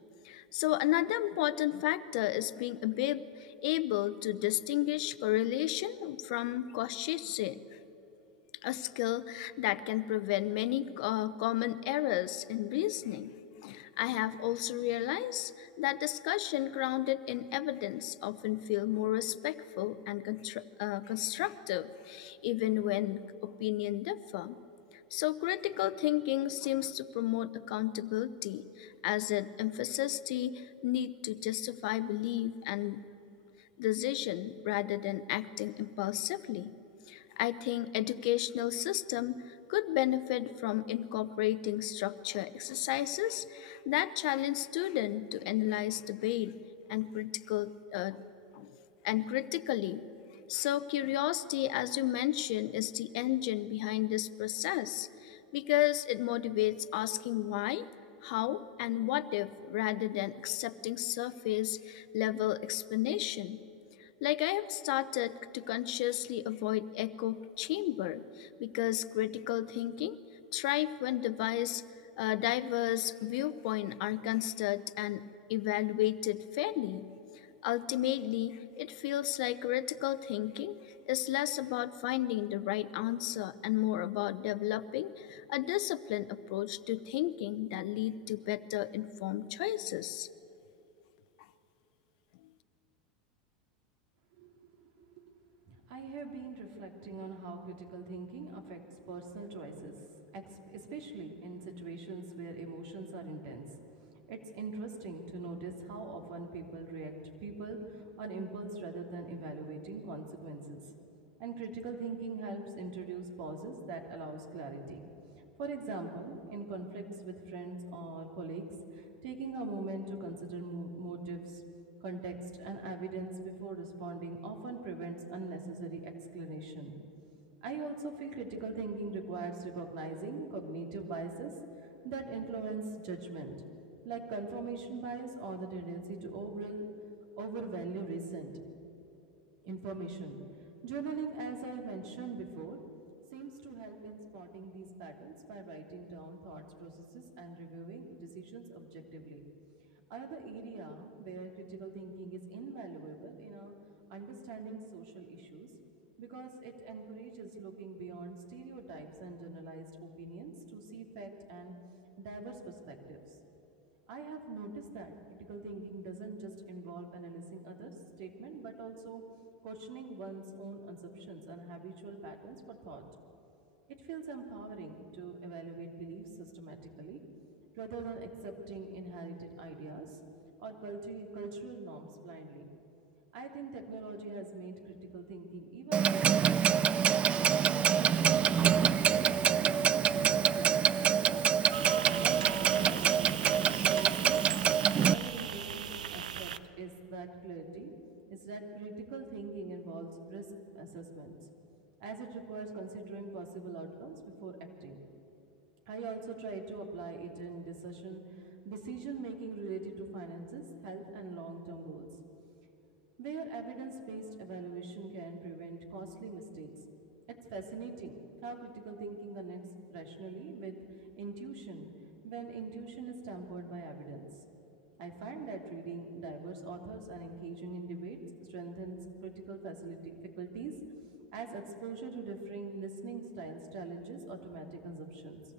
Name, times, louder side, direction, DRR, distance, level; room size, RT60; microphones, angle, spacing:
voice 1, 0.2-7.6 8.6-24.6 25.1-33.0 33.8-36.7 37.1-46.6 46.9-48.2 48.5-48.7 49.0-50.1 50.5-57.8 58.2-63.6 64.0-70.2 70.5-71.8 72.2-75.2 75.5-77.1 77.6-80.8 81.1-90.3, left 15 dB, 65° left, 14 dB, 0.7 m, -32 dB
voice 2, 94.8-95.3 95.6-98.8 99.1-99.9 100.3-103.6 104.3-107.1 107.4-110.8 111.4-115.0 115.6-118.6 119.0-121.6 122.0-126.9 127.6-131.5 132.0-133.6 134.0-136.8 137.4-138.5 139.6-140.4 140.8-142.8 143.3-149.4 150.1-153.7 154.1-155.7 156.2-161.7 162.2-163.2 164.1-167.9 168.2-169.2 169.6-173.0 174.1-177.2 177.8-180.1 180.6-182.6 183.3-186.9 187.5-191.4 192.1-194.4 195.0-196.5 196.8-197.9 198.3-200.4 200.7-201.3 202.0-204.5 204.8-205.0 205.9-212.1 213.2-216.7 217.5-219.6 219.9-220.8 221.2-221.9 222.2-224.3 225.0-228.2 228.5-229.0 229.2-230.7 231.3-235.4, right 3 dB, 65° right, 3 dB, 3.0 m, -42 dB
Clock, 185.9-195.1, right 8 dB, 30° right, 0.5 m, -26 dB
sound 1, 191.7-196.6, right 9 dB, 85° right, 0.7 m, -38 dB
23.0 x 14.5 x 8.2 m, 3.0 s
hypercardioid pair, 100°, 4 cm